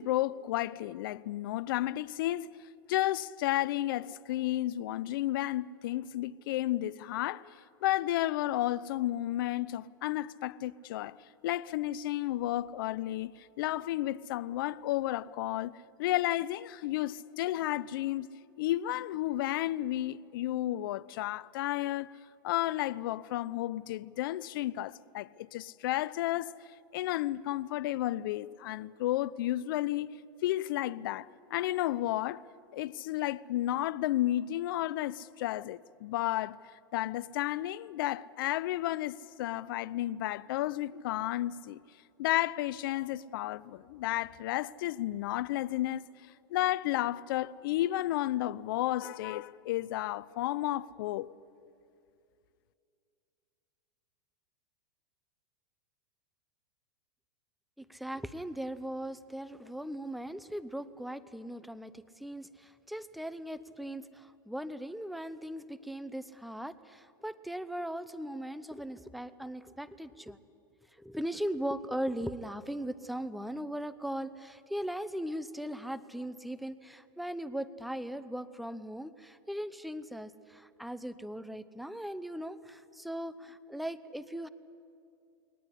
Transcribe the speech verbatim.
broke quietly, like no dramatic scenes, just staring at screens, wondering when things became this hard. But there were also moments of unexpected joy, like finishing work early, laughing with someone over a call, realizing you still had dreams even who- when we you were tra- tired, or like work from home didn't shrink us, like it stretches us in uncomfortable ways, and growth usually feels like that. And you know what, it's like not the meeting or the stresses, but the understanding that everyone is uh, fighting battles we can't see. That patience is powerful, that rest is not laziness, that laughter even on the worst days is a form of hope. Exactly, and there was there were moments we broke quietly, no dramatic scenes, just staring at screens, wondering when things became this hard. But there were also moments of unexpect, unexpected joy. Finishing work early, laughing with someone over a call, realizing you still had dreams even when you were tired, work from home didn't shrink us, as you told right now. And you know, so like if you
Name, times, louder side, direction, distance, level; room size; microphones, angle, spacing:
voice 1, 0.0-2.5 2.9-7.4 7.8-11.1 11.4-15.7 16.0-22.1 22.4-26.5 26.9-32.4 32.7-36.6 36.9-41.8 42.2-46.0 46.5-51.3, left 15 dB, 65° left, 0.6 m, -32 dB
voice 2, 57.8-70.4 70.9-84.5, equal, ahead, 0.8 m, -39 dB
22.5 x 18.5 x 10.0 m
hypercardioid pair, 115°, 12 cm